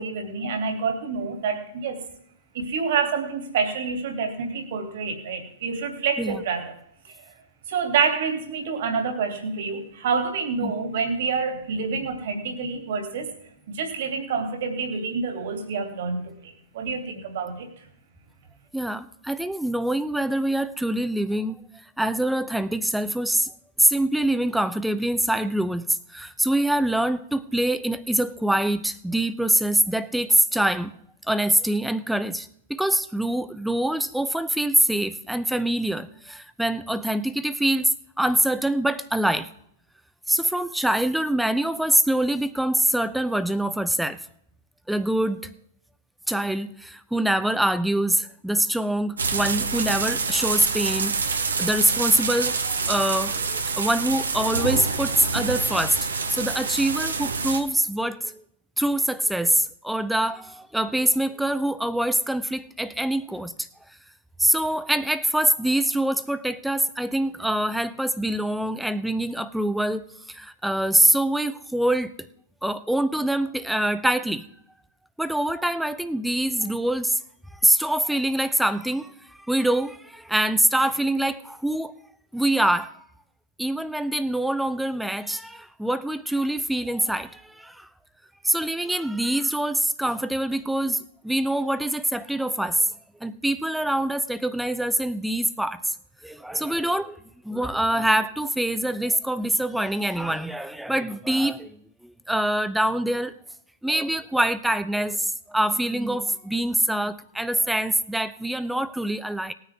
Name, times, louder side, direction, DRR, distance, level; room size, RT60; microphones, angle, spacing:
voice 1, 0.0-2.0 2.5-6.7 7.7-13.3 13.7-17.7, right 5 dB, 65° right, 4 dB, 2.6 m, -27 dB
voice 2, 18.7-21.6 22.0-23.5 23.8-30.9 31.3-37.9 38.2-39.5 40.3-44.2 44.9-45.5 46.3-56.0 56.3-58.4 58.8-63.5 64.4-72.3 72.6-74.4 75.2-77.2 77.5-79.1 79.5-81.9 82.3-82.9 83.6-87.9 88.4-92.9 93.2-95.9 96.2-97.2 97.4-103.3 103.8-109.5, right 1 dB, 5° right, 13 dB, 0.7 m, -24 dB
sound 1, 49.2-57.6, right 4 dB, 90° right, 1.2 m, -27 dB
18.0 x 9.7 x 3.5 m, 0.72 s
hypercardioid pair, 120°, 0 cm